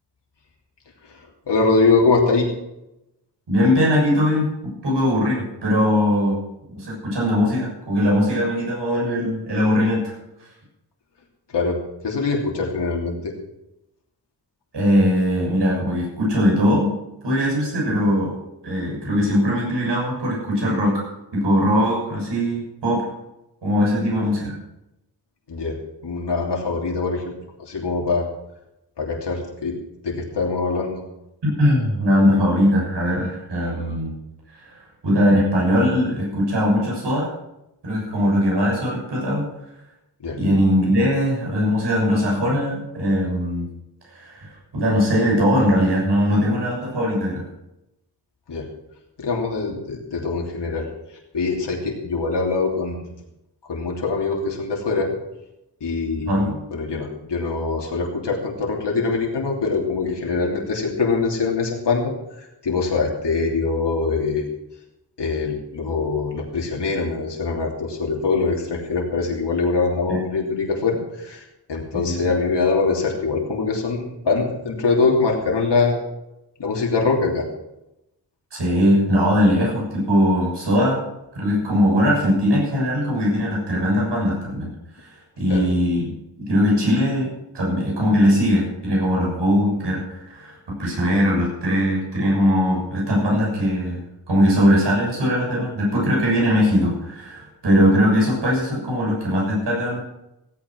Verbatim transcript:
Hola Rodrigo, ¿cómo está ahí? Bien, bien, aquí estoy un poco aburrido, pero no sé, escuchando música, como que la música me quita más o menos el, el aburrimiento. Claro, ¿qué solía escuchar generalmente? Eh, mira, como que escucho de todo, podría decirse, pero eh, creo que siempre me he inclinado más por escuchar rock, tipo rock, así, pop, como ese tipo de música. Ya, una banda favorita, por ejemplo, así como para cachar que- de qué estamos hablando. Una banda favorita, a ver, em, puta, en español he escuchado mucho Soda, creo que es como lo que más he sobreexplotado, Ya, y en inglés, eh, música anglosajona, em, puta, no sé, de todo en realidad, no, no tengo una banda favorita, creo. ya. Digamos de, de- de todo en general. Oye, ¿sabes qué? Yo igual he hablado con, con muchos amigos que son de afuera ¿Ah? y bueno, yo no, yo no suelo escuchar tanto rock latinoamericano, pero como que generalmente siempre me mencionan esas bandas, tipo Soda Stereo, eh, el- lo- los prisioneros me mencionan harto, sobre todo los extranjeros, parece que igual es una banda más o menos icónica afuera. Sí, sí, Entonces a sí. mí me ha dado a pensar que igual como que son bandas dentro de todo que marcaron la, la música rock acá. Sí, no, de lejos, tipo Soda, creo que es como, bueno, Argentina en general como que tiene las tremendas bandas también. Claro, Y creo que Chile también es como que le sigue, tiene como los Bunkers, los Prisioneros, los Tres, tiene como estas bandas que como que sobresalen sobre las demás. Después creo que viene México, pero creo que esos países son como los que más destacan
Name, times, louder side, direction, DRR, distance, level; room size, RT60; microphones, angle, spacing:
voice 1, 1.1-2.5 11.5-13.3 25.5-27.2 27.6-28.3 29.0-29.8 30.0-31.0 40.2-40.4 48.5-48.7 49.2-50.9 51.3-53.1 53.7-55.1 55.8-64.5 65.2-76.0 76.6-77.5 85.5-85.7, left 4 dB, 75° left, -1 dB, 3.1 m, -23 dB
voice 2, 3.5-6.4 6.7-10.1 14.7-16.9 17.2-18.4 18.6-21.0 21.3-23.0 23.6-24.5 31.4-34.2 34.5-37.3 37.8-39.5 40.4-43.7 44.1-47.4 56.3-56.5 70.1-70.2 71.9-72.2 78.5-81.0 81.3-84.7 85.0-85.1 85.4-100.0, equal, 75° right, -3 dB, 7.1 m, -20 dB
16.5 x 8.9 x 6.3 m, 0.89 s
cardioid pair, 65°, 42 cm